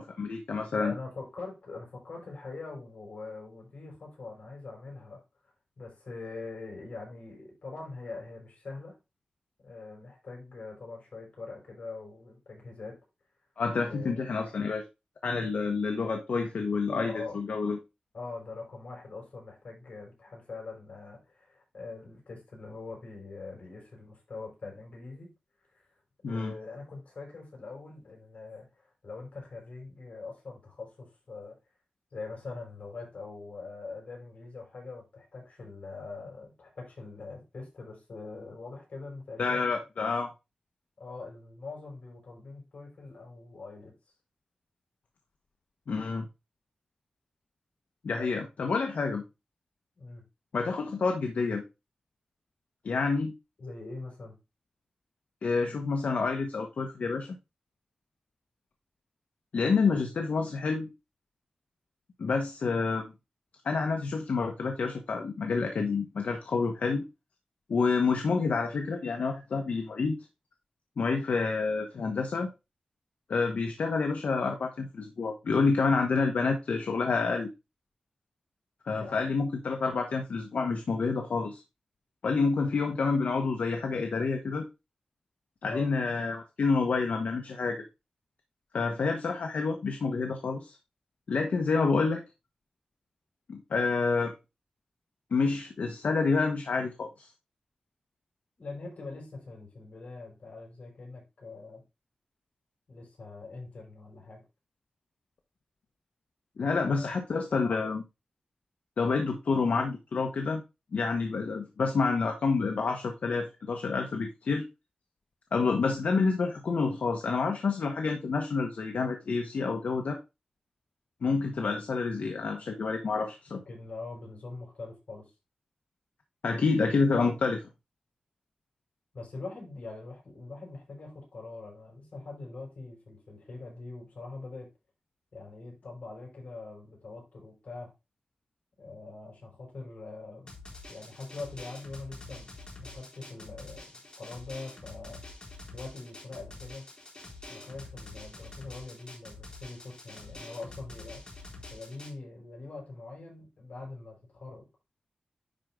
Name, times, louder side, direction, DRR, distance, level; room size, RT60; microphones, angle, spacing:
voice 1, 0.0-0.9 13.6-14.8 15.2-17.8 26.2-26.5 39.4-40.3 45.9-46.3 48.0-49.2 50.5-51.6 52.8-53.3 55.4-57.4 59.5-60.9 62.2-63.1 63.6-67.0 67.7-70.2 71.0-72.5 73.3-77.5 78.8-81.6 82.2-84.7 85.6-87.8 88.7-90.8 91.3-92.2 93.5-94.3 95.3-97.3 106.6-108.0 109.0-110.6 110.9-114.7 115.5-120.2 121.2-123.6 126.4-127.6, left 4 dB, 85° left, 4 dB, 1.2 m, -28 dB
voice 2, 0.8-9.0 9.6-13.0 13.8-14.2 17.0-17.4 18.1-25.3 25.7-26.0 26.3-31.6 32.1-39.6 41.0-43.9 48.2-48.5 50.0-50.3 53.6-54.4 78.9-79.3 85.6-85.9 98.6-101.8 102.9-104.4 106.7-107.1 123.5-125.3 129.1-134.7 135.3-137.9 138.8-140.6 140.9-145.2 145.7-146.8 147.5-151.2 151.7-154.7, left 3 dB, 65° left, -1 dB, 5.7 m, -43 dB
Drum, 140.5-152.1, left 2 dB, 40° left, 4.1 m, -47 dB
10.5 x 4.7 x 3.8 m, 0.26 s
wide cardioid pair, 125°, 2 cm